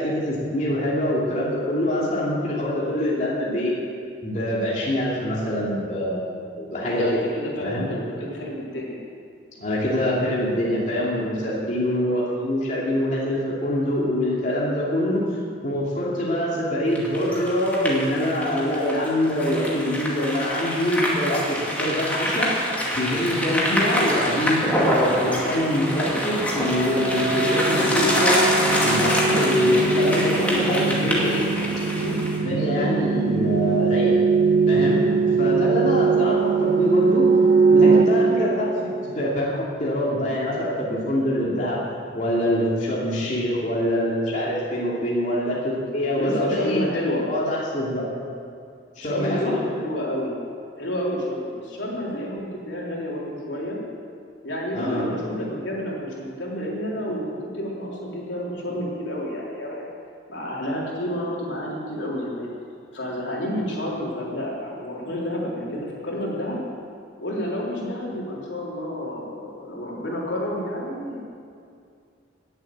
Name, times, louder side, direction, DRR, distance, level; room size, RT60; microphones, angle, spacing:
voice 1, 0.0-3.7 4.2-7.0 7.6-7.9 9.6-15.2 15.6-22.5 22.9-28.4 28.8-31.5 32.4-34.2 34.7-37.3 37.7-38.7 39.1-41.8 42.1-46.8 47.2-48.0 49.0-49.6 54.7-55.1, left 1 dB, 40° left, -6 dB, 2.8 m, -24 dB
voice 2, 6.7-9.0 11.9-12.3 31.9-32.3 32.6-32.9 46.1-47.3 49.0-50.3 50.8-53.8 54.4-57.3 57.5-59.9 60.3-62.5 62.9-66.6 67.2-71.2, left 1 dB, 80° left, -4 dB, 3.6 m, -30 dB
sound 1, 16.9-32.4, equal, 10° left, 2.2 m, -25 dB
sound 2, 26.6-39.3, right 4 dB, 40° right, 0.4 m, -21 dB
19.5 x 7.8 x 7.5 m, 2.3 s
head